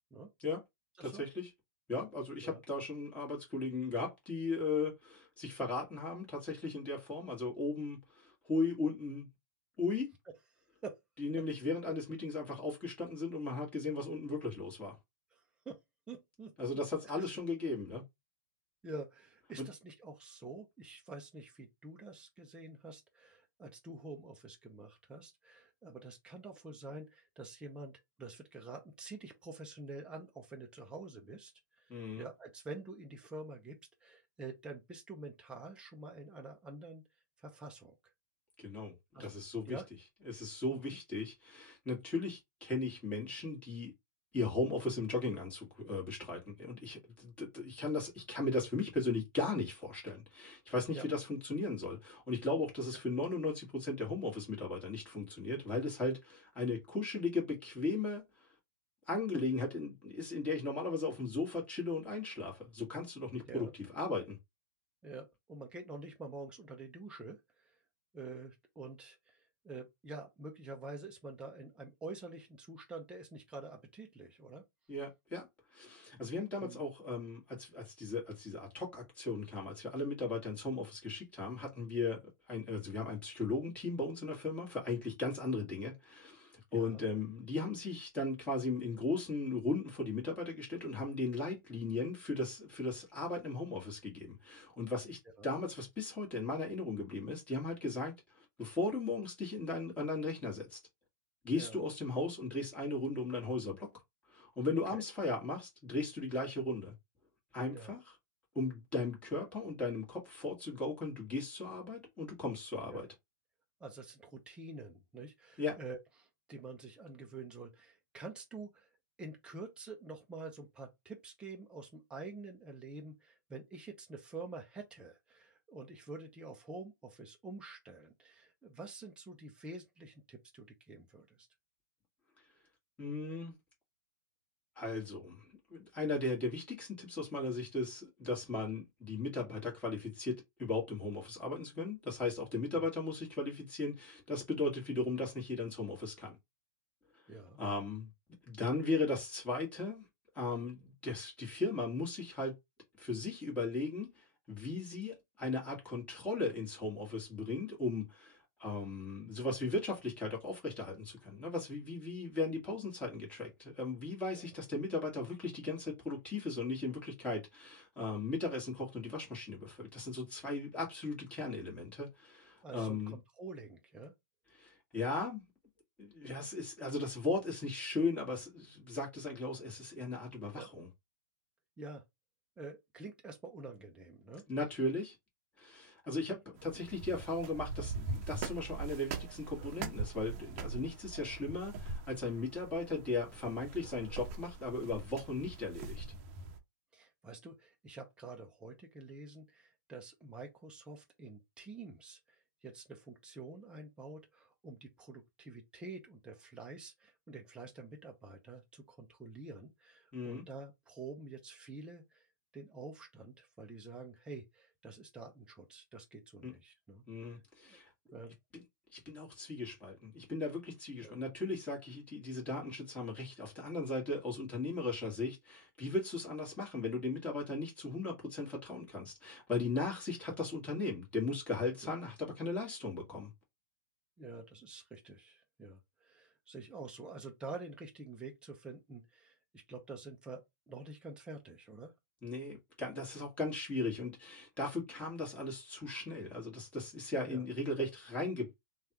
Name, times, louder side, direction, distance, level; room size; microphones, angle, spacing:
voice 1, 1.0-1.5 1.9-9.3 9.8-10.1 11.2-14.9 16.6-18.0 19.6-19.7 31.9-32.2 38.6-38.9 39.2-39.8 40.2-43.9 44.3-58.2 59.1-63.7 63.9-64.4 74.9-75.5 75.7-82.2 82.5-98.1 98.6-100.8 101.4-103.9 104.3-106.9 107.5-108.0 108.5-113.0 115.6-115.8 133.0-133.5 134.8-135.4 135.7-146.4 147.6-148.1 148.5-150.0 150.3-152.5 153.0-173.2 174.6-175.4 176.0-180.9 184.5-185.1 185.6-196.0 210.1-210.4 216.4-216.5 217.1-217.9 218.5-218.6 218.9-233.3 242.2-248.5, left 3 dB, 10° left, 1.7 m, -37 dB
voice 2, 16.1-17.4 18.8-31.5 31.8-37.0 37.4-37.9 39.1-39.3 39.7-39.9 40.7-40.8 50.9-51.1 63.5-63.7 65.0-67.8 68.1-74.7 76.6-76.8 86.7-87.0 95.3-95.5 101.5-101.8 104.9-105.0 107.7-108.0 112.9-113.1 113.8-118.9 119.2-131.5 142.7-142.9 147.3-147.6 164.3-164.5 172.6-174.1 180.5-180.7 181.8-182.0 182.6-184.4 186.7-186.8 196.9-202.2 202.6-212.3 212.5-217.0 217.6-217.8 218.1-218.3 221.0-221.2 231.8-232.0 234.2-241.9 247.3-247.5, right 3 dB, 10° right, 0.7 m, -48 dB
sound 1, 186.6-196.6, right 4 dB, 45° right, 0.7 m, -42 dB
3.2 x 2.4 x 2.9 m
hypercardioid pair, 130°, 11 cm